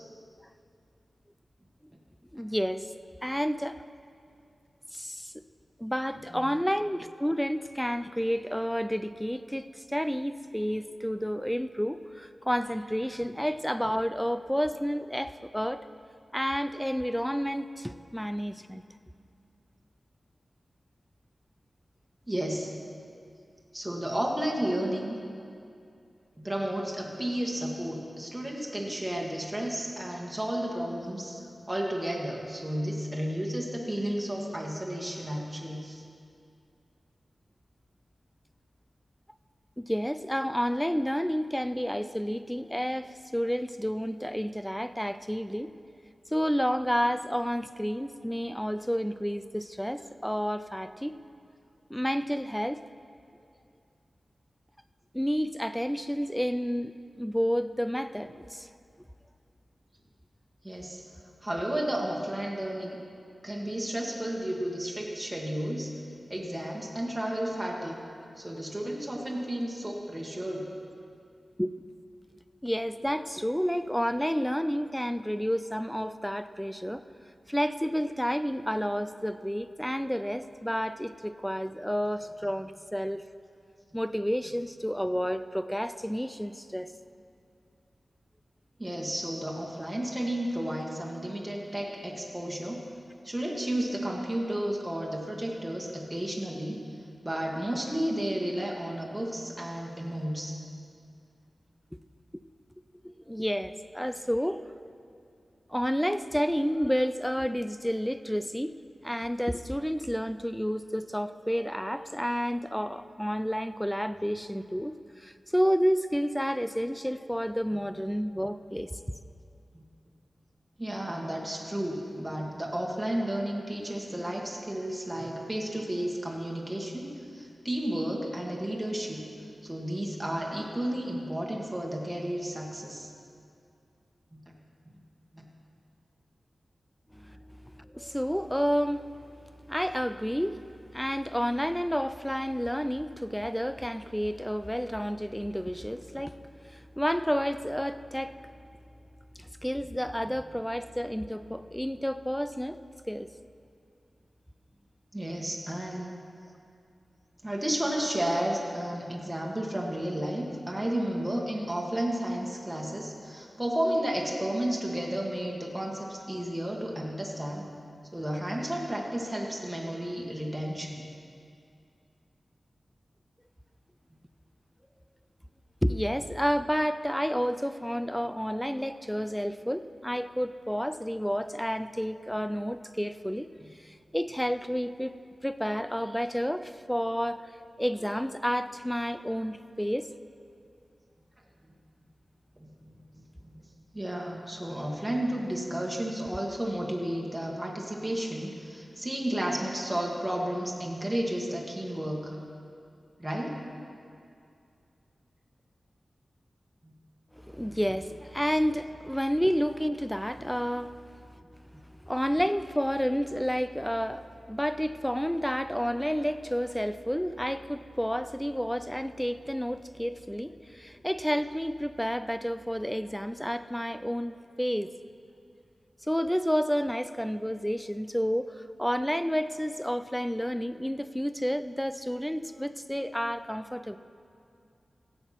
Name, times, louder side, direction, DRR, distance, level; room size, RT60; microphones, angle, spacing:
voice 1, 2.3-2.9 3.2-3.8 4.9-5.3 5.8-15.8 16.3-18.8 39.8-45.7 46.3-51.2 51.9-52.8 55.1-58.7 71.6-71.7 72.6-77.0 77.5-83.2 83.9-86.9 103.0-104.6 105.7-108.7 109.0-119.0 137.1-139.1 139.7-140.6 140.9-146.4 146.6-148.4 149.4-152.8 153.1-153.3 175.8-183.5 183.8-185.1 185.4-187.5 187.8-190.1 207.3-211.3 211.9-224.9 226.1-234.0, equal, 5° left, 12 dB, 0.5 m, -30 dB
voice 2, 22.3-22.7 23.7-25.1 26.4-31.4 31.7-36.0 60.6-61.0 61.4-63.0 63.4-65.9 66.3-68.0 68.4-70.7 88.8-92.9 93.2-96.8 97.2-100.6 119.7-119.8 120.8-129.3 129.6-133.1 134.3-134.4 135.3-135.4 155.1-156.2 157.4-167.7 168.1-171.0 183.6-183.7 192.6-193.5 193.9-202.4 203.2-203.6 206.8-206.9 207.7-207.8 210.4-210.5, right 1 dB, 15° right, -2 dB, 1.7 m, -32 dB
16.0 x 8.0 x 6.0 m, 2.4 s
wide cardioid pair, 70°, 0 cm